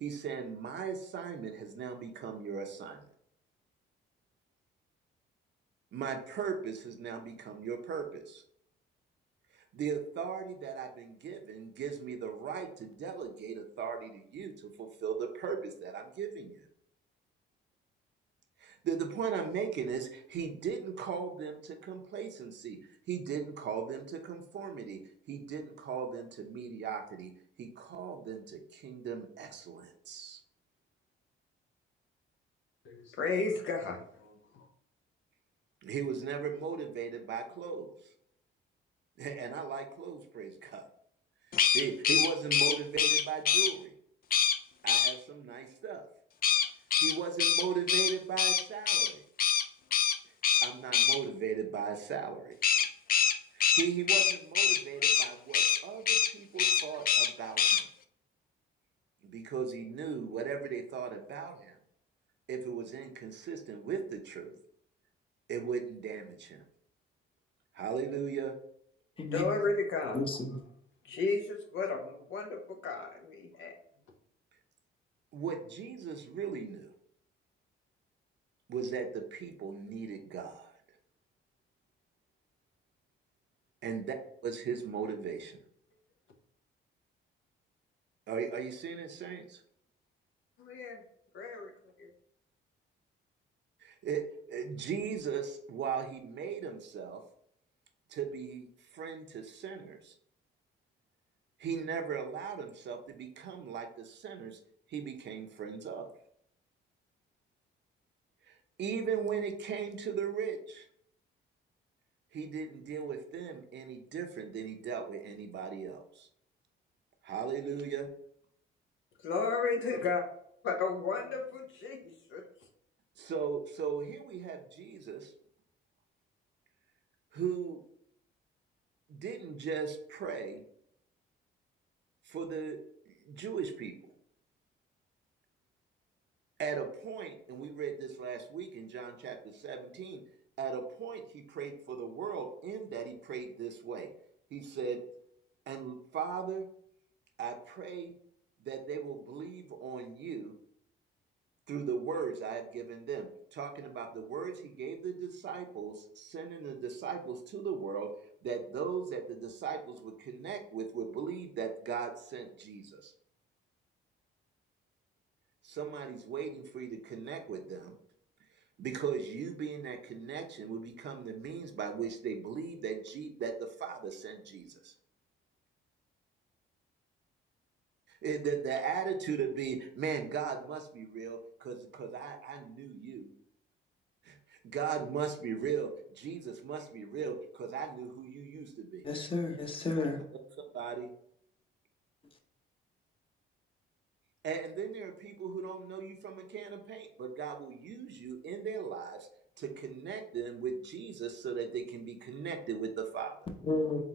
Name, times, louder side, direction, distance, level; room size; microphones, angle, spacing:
voice 1, 0.0-3.0 5.9-8.4 9.5-16.7 18.6-25.0 25.3-27.3 27.6-30.4 35.8-37.9 39.2-40.8 41.5-43.9 44.8-46.0 47.0-49.2 50.6-52.6 53.5-57.9 59.2-61.8 62.5-64.5 65.5-66.6 67.7-68.5 75.3-76.9 78.7-80.8 83.8-84.2 84.4-85.6 88.3-89.6 93.8-97.2 98.1-100.1 101.6-104.6 104.9-106.1 108.5-110.9 112.3-116.3 117.2-118.1 123.2-125.3 127.3-127.8 129.1-130.6 132.3-132.8 133.1-133.9 136.6-140.2 140.6-144.1 144.5-145.0 145.7-146.7 147.4-148.2 148.6-150.5 151.7-158.1 158.4-163.1 165.6-167.9 168.8-174.9 178.1-183.3 184.2-189.0 190.7-191.1 194.4-199.3 199.6-203.5, right 6 dB, 60° right, 0.8 m, -38 dB
voice 2, 32.8-34.7 69.3-70.2 71.1-73.7 90.6-91.0 91.3-91.7 92.0-92.1 119.2-120.2 120.6-122.4, left 4 dB, 75° left, 1.0 m, -34 dB
sound 1, 41.5-43.7 44.3-44.6 44.9-45.1 46.4-49.1 49.4-49.6 49.9-50.2 50.4-51.2 52.6-55.3 55.5-55.8 56.1-56.3 56.6-57.3 57.6-57.8, left 8 dB, 45° left, 0.5 m, -25 dB
voice 3, 69.2-69.5 70.1-70.6 189.0-190.2 203.6-204.0, left 2 dB, 25° left, 0.9 m, -32 dB
3.8 x 3.8 x 3.0 m
cardioid pair, 90°, 20 cm